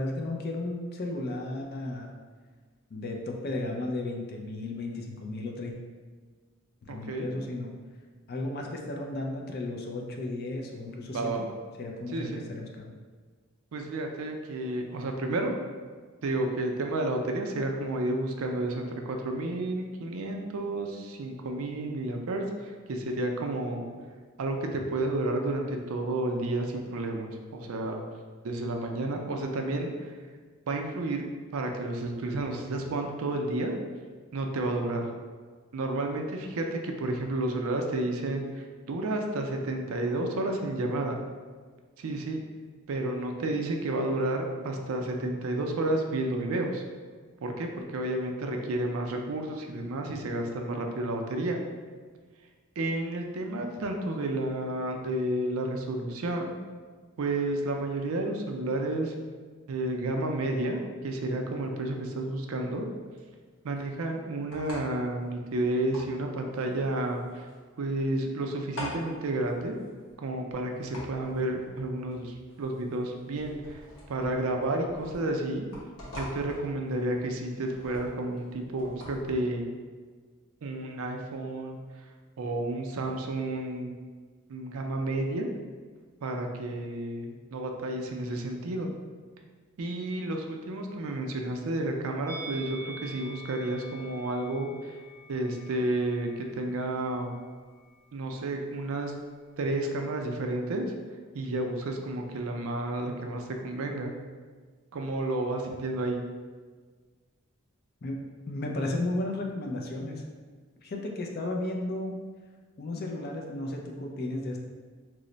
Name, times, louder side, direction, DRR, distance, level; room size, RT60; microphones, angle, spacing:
voice 1, 0.0-2.1 2.9-5.8 6.8-7.7 8.3-11.3 11.8-12.9 108.0-110.2 110.8-112.2 112.8-114.6, left 2 dB, 45° left, 1 dB, 0.4 m, -34 dB
voice 2, 6.9-7.3 11.1-11.5 12.1-12.4 13.7-15.5 16.2-23.9 24.4-28.0 28.4-30.1 30.7-31.3 31.5-33.7 34.3-35.0 35.7-41.2 42.0-42.4 42.9-46.8 47.4-51.6 52.8-56.5 57.2-59.1 59.7-62.9 63.6-67.5 67.8-69.8 70.2-73.8 74.1-75.6 76.1-79.7 80.6-81.8 82.4-83.9 84.5-85.5 86.2-88.9 89.8-94.9 95.3-97.4 98.1-99.1 99.6-100.9 101.3-104.1 104.9-106.2, right 2 dB, 70° right, 3 dB, 0.4 m, -31 dB
sound 1, 61.6-79.4, left 1 dB, 65° left, 0.9 m, -46 dB
Musical instrument, 92.3-97.5 97.8-98.0, right 1 dB, 15° left, 0.8 m, -46 dB
3.1 x 2.0 x 3.8 m, 1.5 s
head